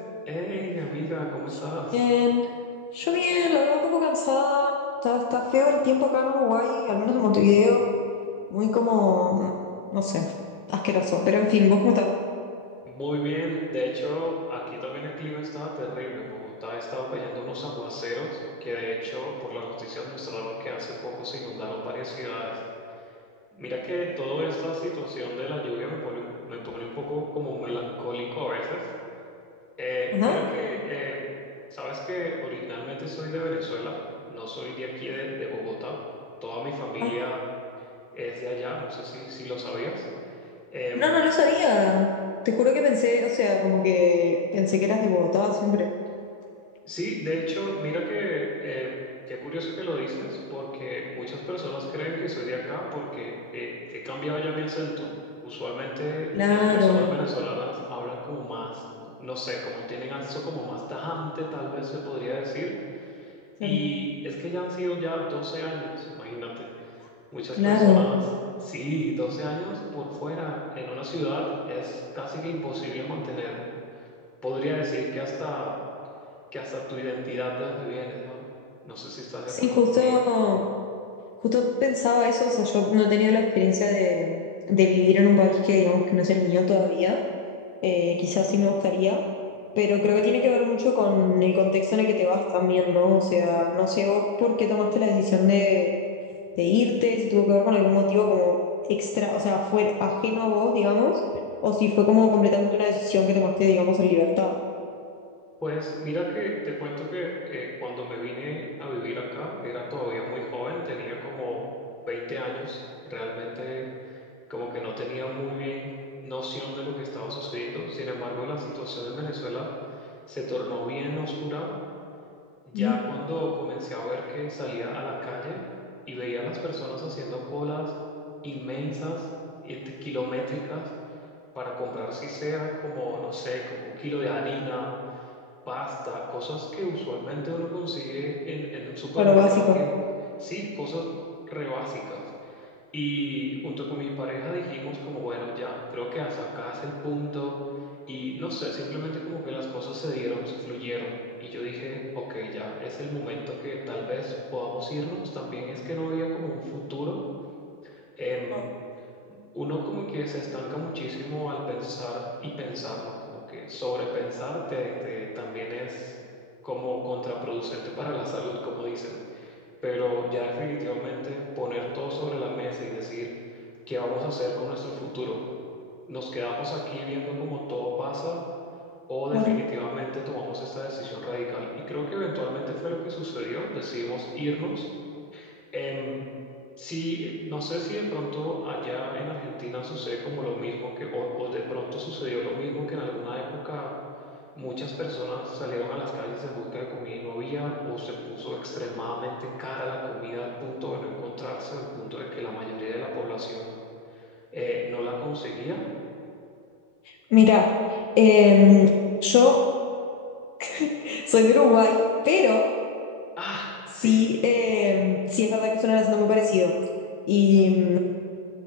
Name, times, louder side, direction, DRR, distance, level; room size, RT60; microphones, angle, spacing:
voice 1, 0.2-2.0 12.8-22.6 23.0-23.1 23.5-28.9 29.8-31.3 31.7-34.0 34.2-36.0 36.4-37.4 37.8-37.9 38.1-41.2 46.8-48.9 49.3-55.1 55.4-63.4 63.6-67.1 67.3-68.2 68.6-73.6 73.9-74.1 74.4-75.8 76.5-78.4 78.8-80.2 105.6-111.7 112.1-112.8 113.1-114.2 114.5-115.9 116.2-121.7 122.6-125.6 126.1-127.9 128.4-129.3 129.6-130.9 131.5-135.3 135.6-139.9 140.4-141.1 141.5-157.2 157.9-158.7 159.5-166.1 166.6-175.4 176.1-178.4 179.1-184.9 185.3-186.2 186.8-193.9 194.5-203.7 204.1-204.3 204.5-205.8 213.4-214.2, left 1 dB, ahead, -3 dB, 1.3 m, -32 dB
voice 2, 1.9-2.4 2.9-7.9 8.5-9.5 9.9-10.3 10.7-12.1 30.1-30.4 37.0-37.1 41.0-42.1 42.5-45.9 56.3-57.1 63.6-63.8 67.4-68.0 79.5-80.6 81.4-87.2 87.8-89.2 89.8-95.9 96.6-98.6 98.8-101.2 101.6-104.6 122.7-123.0 139.2-139.8 158.5-158.6 179.3-179.6 207.1-209.7 210.6-212.7 214.0-216.7 217.3-218.0, left 6 dB, 75° left, 3 dB, 2.5 m, -21 dB
19.5 x 14.0 x 3.6 m, 2.5 s
omnidirectional pair, 5.3 m